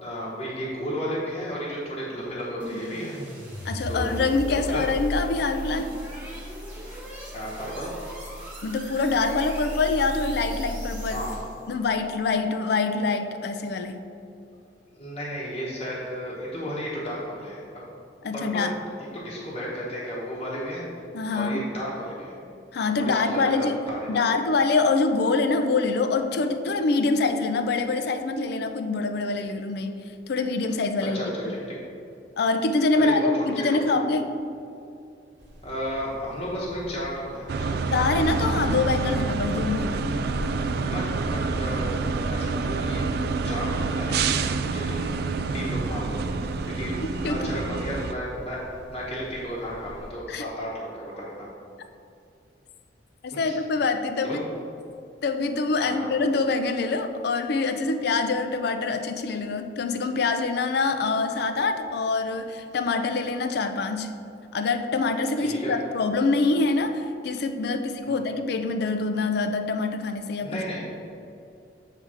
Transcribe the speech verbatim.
अ, वो ये गोल वाले भी हैं और ये जो थोड़े लंबे-लंबे होते हैं ये भी है। अच्छा और रंग कैसा हाँ। रंग का भी हार प्लान? क्या पर्पल? मतलब पूरा डार्क वाला पर्पल या थोड़ा लाइट लाइट पर्पल? हाँ। वाइट वाइट वाइट लाइट ऐसे वाले? नहीं नहीं ये शायद ये तो वो नहीं, ये तो डार्क वाले हैं। अब अच्छा पर्पल डार्क। एक तो डिस्को बैंड कहते हैं क्या, वो वाले भी हैं और ये हाँ डार्क वाले भी हैं। हाँ तो डार्क वाले जो थोड़ा काले में। डार्क वाले और जो गोल है ना वो ले लो, और छोटे थोड़े मीडियम साइज लेना, बड़े बड़े साइज मत ले लेना, कुछ बड़े बड़े वाले ले लो नहीं, थोड़े मीडियम साइज वाले अच्छा ले अच्छा लो। ठीक ठीक। और कितने जने और बना एक और कितने फोटो जने खाओगे? अ, हम लोग बस वही चार लोग हैं। चार है ना, तो हाँ दो व्हीकल रख लो, दो दो दो। हाँ तो फिर अ, ऐसा है कि चार लोग हैं ना, तो तुम तीन लोग खा लो क्योंकि अच्छा नहीं बन गया तो मैं मैं मैं अकेले तीन लोग खाना खा लूँगा तो सात आठ लोग का बनेगा। ऐसा है तो कोई बात नहीं, तब भी चलो तब भी तुम ऐसा करो, दो बैगन ले लो और फिर अच्छे से प्याज और टमाटर अच्छे अच्छे ले लेना, कम से कम प्याज लेना ना अ, सात आठ, और टमाटर ले लेना चार पाँच। अगर टमाटर से कोई ठीक है। प्रॉब्लम नहीं है ना, किसी मतलब किसी को होता है कि पेट में दर्द होना ज़्यादा टमाटर खाने से या नहीं कुछ, नहीं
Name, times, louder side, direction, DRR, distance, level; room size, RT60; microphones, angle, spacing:
voice 1, 0.0-3.1 3.9-4.2 4.7-4.9 7.3-8.0 11.1-11.4 14.9-17.6 18.3-18.7 19.1-21.0 21.3-22.4 23.0-24.2 31.0-31.8 32.9-33.8 35.6-37.9 40.8-41.9 42.3-43.0 43.4-45.1 45.5-46.2 46.7-46.9 47.2-51.5 53.3-53.6 54.2-54.4 55.8-56.1 65.4-65.8 68.1-68.2 70.4-70.8, equal, 35° left, -6 dB, 1.0 m, -33 dB
sound 1, 2.6-11.7, equal, 10° right, 1.2 m, -36 dB
voice 2, 3.6-5.9 8.6-11.2 11.7-14.0 18.2-18.7 21.1-21.6 22.7-23.8 24.1-30.0 30.3-31.3 32.4-34.3 37.9-40.0 47.2-47.6 50.3-50.5 53.2-54.4 55.2-64.1 64.5-70.6, left 3 dB, 65° left, 8 dB, 0.4 m, -25 dB
sound 2, 35.4-50.1, equal, 85° right, 1.4 m, -45 dB
sound 3, 37.5-48.1, right 4 dB, 60° right, 0.3 m, -27 dB
7.4 x 3.4 x 4.8 m, 2.6 s
head